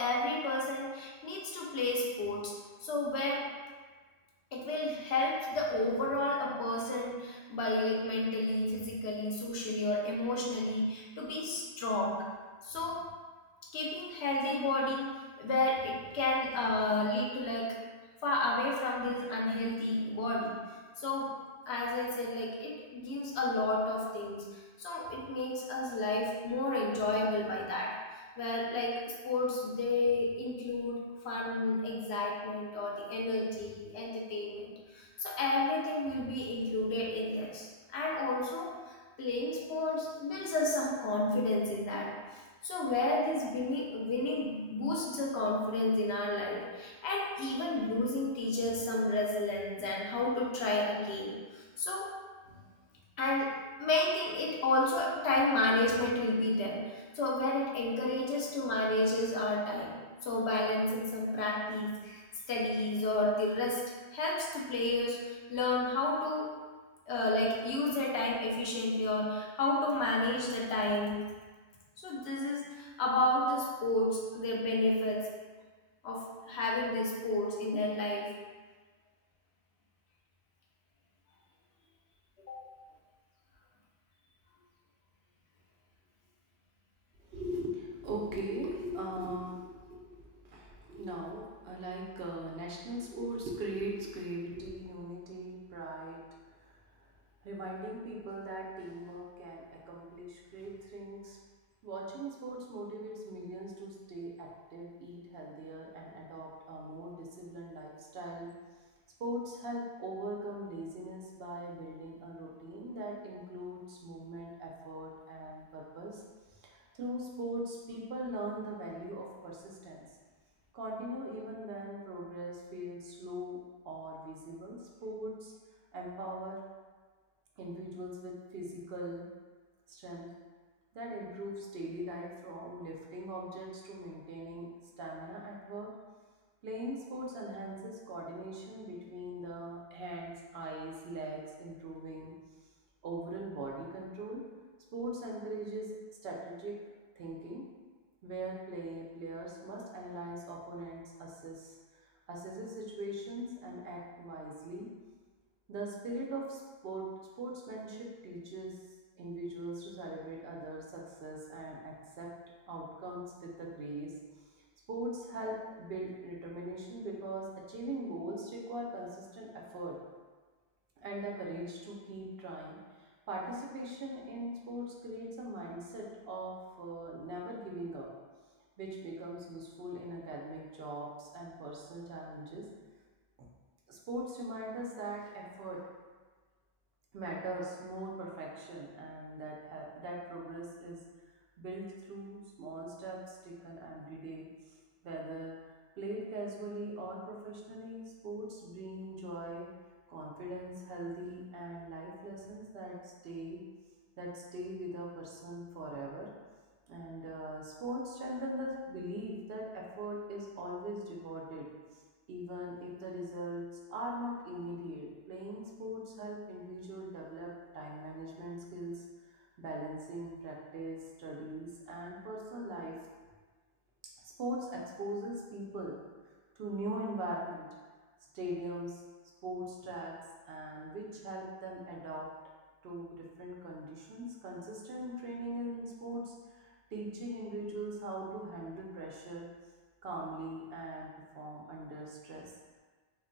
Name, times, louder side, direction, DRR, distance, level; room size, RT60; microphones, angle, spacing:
voice 1, 0.0-2.5 2.8-3.4 4.5-12.2 12.6-13.0 13.7-15.1 15.4-17.7 18.2-20.6 21.0-21.3 21.7-31.0 31.2-38.7 39.2-52.1 52.5-52.6 53.2-53.5 53.8-60.0 60.2-62.2 62.5-63.8 64.1-66.5 67.1-71.2 72.0-75.3 76.0-78.3 82.5-82.6, left 2 dB, 80° left, -2 dB, 0.9 m, -32 dB
voice 2, 87.3-96.2 96.6-96.8 97.4-101.4 101.8-108.5 109.2-116.2 116.6-120.1 120.7-125.5 125.9-126.6 127.6-129.3 129.9-130.3 130.9-134.7 135.0-135.9 136.6-142.3 143.0-144.4 144.9-146.0 146.2-146.7 147.2-147.6 148.2-151.8 152.3-154.9 155.7-157.1 157.4-158.8 159.2-162.3 162.7-164.1 164.9-170.0 171.0-178.1 178.8-182.6 183.9-185.8 187.1-191.0 191.6-194.5 195.0-199.7 200.1-203.6 204.2-206.3 206.9-211.7 212.3-213.6 213.9-219.0 219.6-223.0 224.2-226.0 226.6-227.7 228.3-229.0 229.4-230.1 230.5-232.3 232.8-239.5 240.0-241.1 241.3-242.5, right 1 dB, 70° right, -2 dB, 0.8 m, -41 dB
2.4 x 2.1 x 3.7 m, 1.4 s
omnidirectional pair, 1.1 m